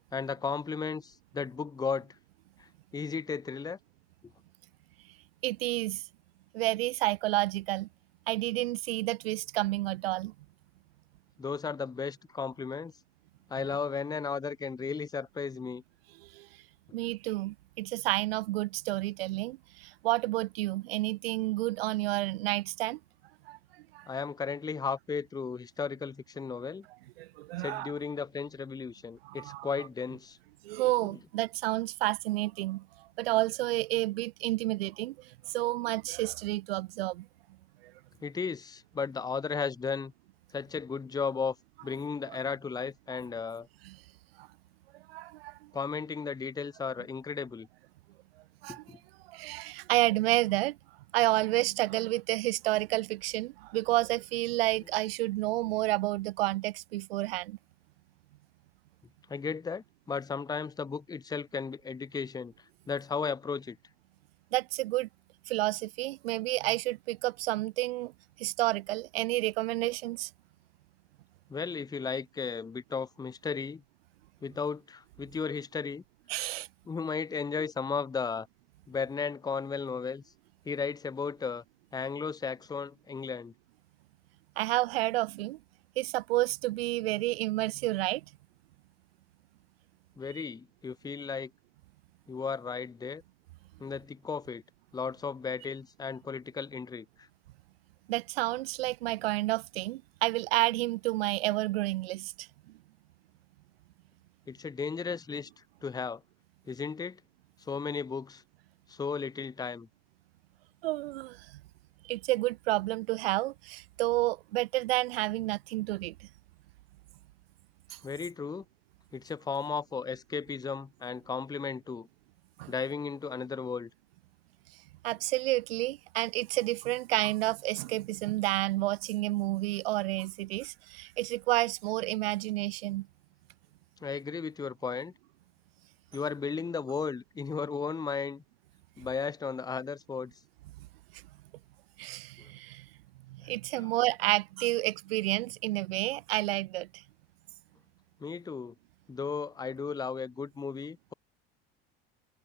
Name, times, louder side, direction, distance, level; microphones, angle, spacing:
voice 1, 0.1-2.2 2.6-3.8 11.4-12.9 13.5-15.8 24.1-26.9 27.6-30.4 38.2-40.1 40.5-41.6 41.8-43.7 45.7-47.7 48.7-49.0 59.3-62.5 62.9-63.8 71.5-73.8 74.4-76.0 76.9-78.5 78.9-80.2 80.6-81.6 81.9-83.5 90.2-91.5 92.3-93.2 93.8-94.6 94.9-97.3 104.5-106.2 106.7-107.2 107.6-108.4 108.9-109.9 118.0-118.6 119.1-122.1 122.7-123.9 134.0-135.1 136.1-138.4 139.0-140.3 142.4-142.5 143.8-143.9 148.2-148.7 149.1-151.1, left 5 dB, 15° left, 0.8 m, -35 dB
voice 2, 5.4-6.0 6.5-7.9 8.3-10.3 16.3-16.5 16.9-23.0 23.5-23.6 23.9-24.1 27.2-27.9 29.2-29.7 30.6-32.9 33.2-37.3 37.8-37.9 42.3-42.4 43.9-44.0 44.4-44.5 45.1-45.7 48.6-48.8 49.3-50.8 51.1-57.6 64.5-65.1 65.5-68.1 68.4-70.3 76.3-76.7 84.6-85.6 86.0-88.2 98.1-102.5 110.8-111.6 112.0-116.1 117.9-118.0 122.6-122.7 125.0-133.1 142.0-142.8 143.3-147.0, right 18 dB, 90° right, 1.0 m, -30 dB
supercardioid pair, 120°, 29 cm